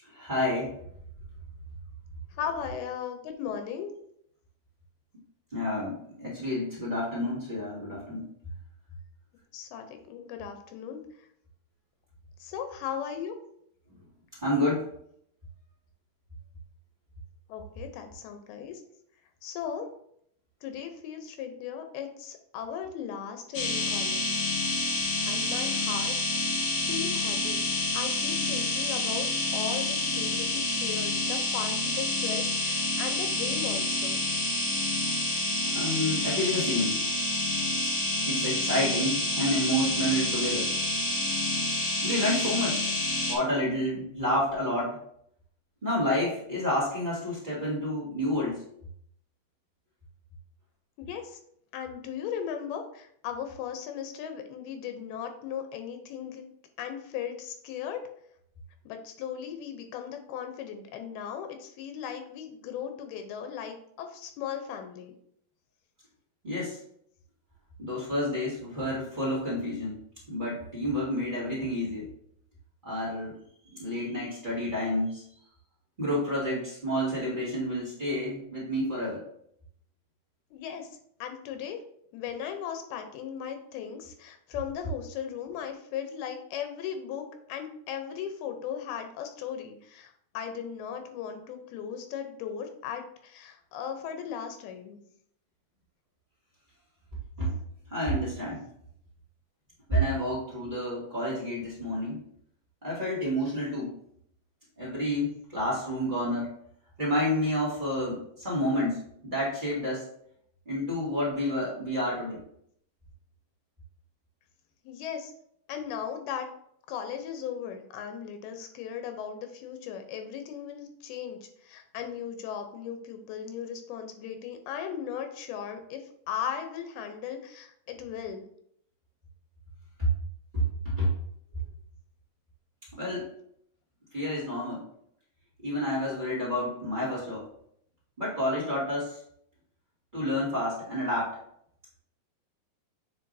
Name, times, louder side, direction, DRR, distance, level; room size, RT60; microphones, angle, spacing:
voice 1, 0.0-0.7 5.5-8.3 14.4-14.9 35.6-37.0 38.3-40.7 42.0-42.9 43.3-45.0 45.8-48.6 66.4-66.8 67.8-70.0 70.3-72.1 72.8-73.3 73.7-75.2 76.0-79.2 97.4-97.5 97.9-98.6 99.9-102.2 102.8-103.9 104.8-106.5 107.0-110.0 110.6-112.4 130.0-130.1 130.5-131.1 132.9-133.3 134.1-134.8 135.6-137.5 138.2-139.2 140.1-141.4, left 1 dB, 20° right, -8 dB, 1.3 m, -29 dB
voice 2, 2.4-3.9 9.5-11.3 12.4-13.4 17.5-18.8 19.4-19.9 20.6-24.4 25.3-26.2 26.5-26.6 26.8-27.7 27.9-34.2 51.0-51.4 51.7-56.5 56.8-58.1 58.9-65.1 80.5-80.9 81.2-81.8 82.1-95.0 114.9-115.3 115.7-116.5 116.9-128.4, left 8 dB, 85° left, 6 dB, 2.7 m, -37 dB
sound 1, 23.5-43.4, left 2 dB, 50° left, 2.2 m, -28 dB
8.5 x 4.8 x 2.7 m, 0.68 s
omnidirectional pair, 4.4 m